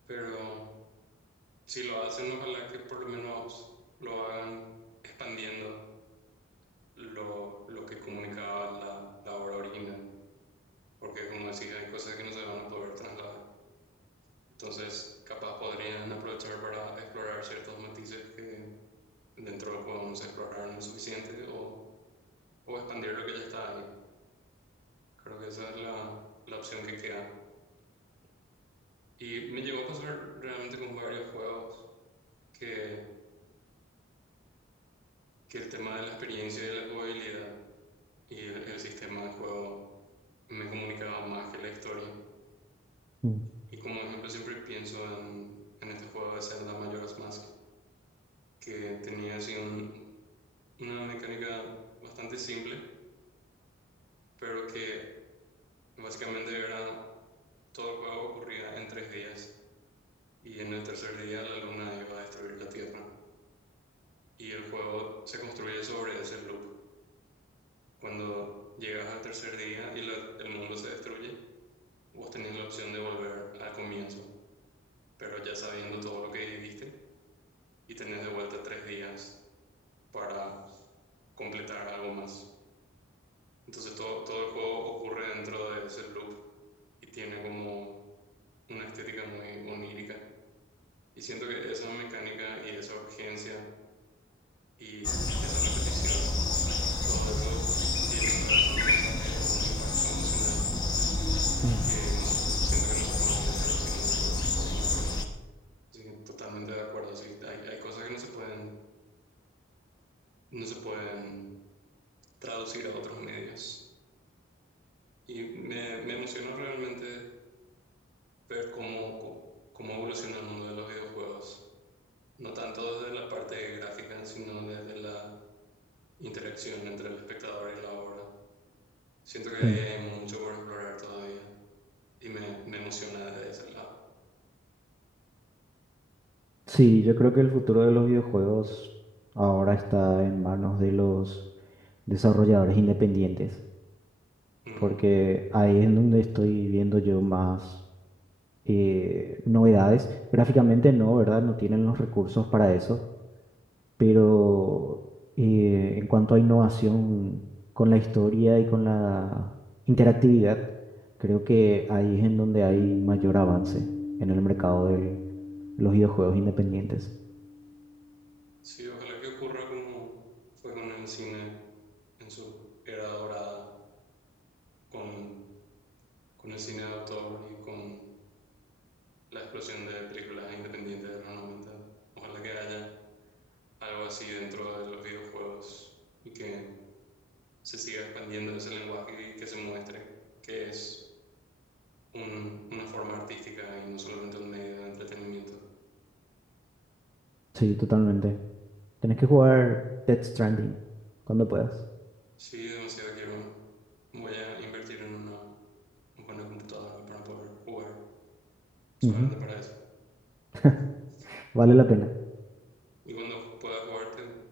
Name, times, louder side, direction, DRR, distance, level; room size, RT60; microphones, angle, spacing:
voice 1, 0.1-0.6 1.7-3.6 4.0-4.6 5.0-5.8 6.9-10.0 11.0-13.4 14.6-18.7 19.4-21.7 22.7-23.8 25.2-26.1 26.5-27.3 29.2-31.8 32.5-33.0 35.5-37.5 38.3-39.8 40.5-42.1 43.8-47.4 48.6-49.8 50.8-51.7 52.0-52.8 54.4-55.1 56.0-57.0 57.7-59.5 60.4-63.0 64.4-66.6 68.0-68.5 68.8-71.3 72.1-74.2 75.2-76.9 77.9-79.3 80.1-80.8 81.4-82.4 83.7-86.3 87.1-87.9 88.7-90.2 91.1-93.6 94.8-95.2 95.4-96.3 97.1-97.7 98.1-100.6 101.8-105.1 105.9-108.7 110.5-111.5 112.4-113.8 115.3-117.2 118.5-119.3 119.7-121.6 122.4-125.3 126.2-128.2 129.2-131.5 132.2-133.9 144.6-145.0 168.6-170.1 170.6-171.5 172.2-173.6 174.9-175.4 176.4-178.0 179.3-181.8 182.2-182.9 183.8-185.9 186.3-186.6 187.6-190.1 190.4-191.0 192.1-195.6 202.4-203.5 204.1-205.5 206.2-208.0 209.0-209.7 213.0-214.3, right 1 dB, 50° right, 1 dB, 3.6 m, -39 dB
sound 1, 95.0-105.3, left 2 dB, 20° left, 1.0 m, -28 dB
voice 2, 136.7-138.9 139.4-141.4 142.1-143.6 144.8-147.8 148.7-153.0 154.0-155.0 155.4-157.4 157.8-159.5 159.9-160.6 161.2-163.9 164.2-165.2 165.8-167.1 197.5-198.4 199.0-199.8 200.1-200.8 201.3-201.7 209.0-209.3 210.5-210.8 211.2-212.1, right 1 dB, 15° right, 5 dB, 0.4 m, -22 dB
Piano, 162.7-168.1, left 3 dB, 55° left, 5.1 m, -35 dB
19.0 x 18.5 x 2.5 m, 1.2 s
head